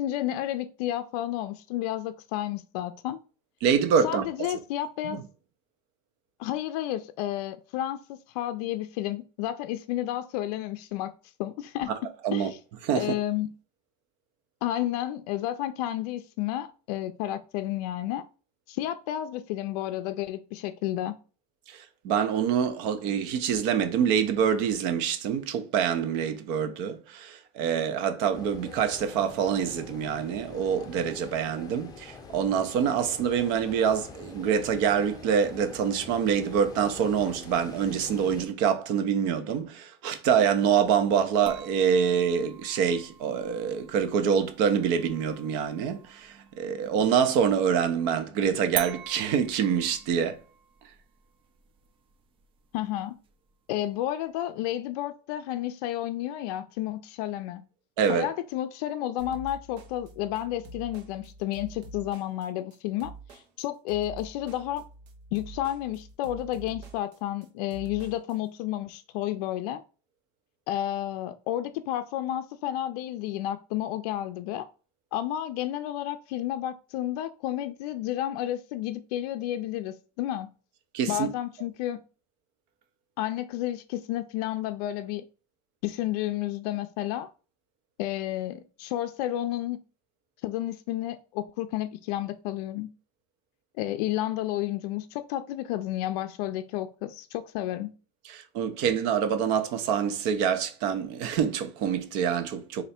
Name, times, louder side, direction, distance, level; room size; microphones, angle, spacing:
voice 1, 0.0-3.2 4.0-5.2 6.4-11.1 11.4-11.9 12.3-12.6 13.0-13.5 14.6-18.2 18.7-21.2 52.7-53.2 53.7-57.7 58.1-64.8 65.3-69.8 70.7-74.7 75.1-80.5 81.1-82.0 83.2-85.2 85.8-87.3 88.0-89.8 90.4-92.9 93.8-97.9, left 13 dB, 75° left, 0.4 m, -31 dB
voice 2, 3.6-4.2 5.0-5.2 12.2-12.5 12.8-13.2 21.7-50.4 58.0-58.3 80.9-81.3 98.2-102.8, right 7 dB, 60° right, 0.7 m, -26 dB
sound 1, 28.3-38.4, left 4 dB, 20° left, 0.7 m, -45 dB
sound 2, 41.5-47.0 48.7-53.7, right 8 dB, 25° right, 0.4 m, -44 dB
sound 3, 59.2-68.4, right 2 dB, 90° right, 1.0 m, -46 dB
3.2 x 2.6 x 4.2 m
supercardioid pair, 140°, 20 cm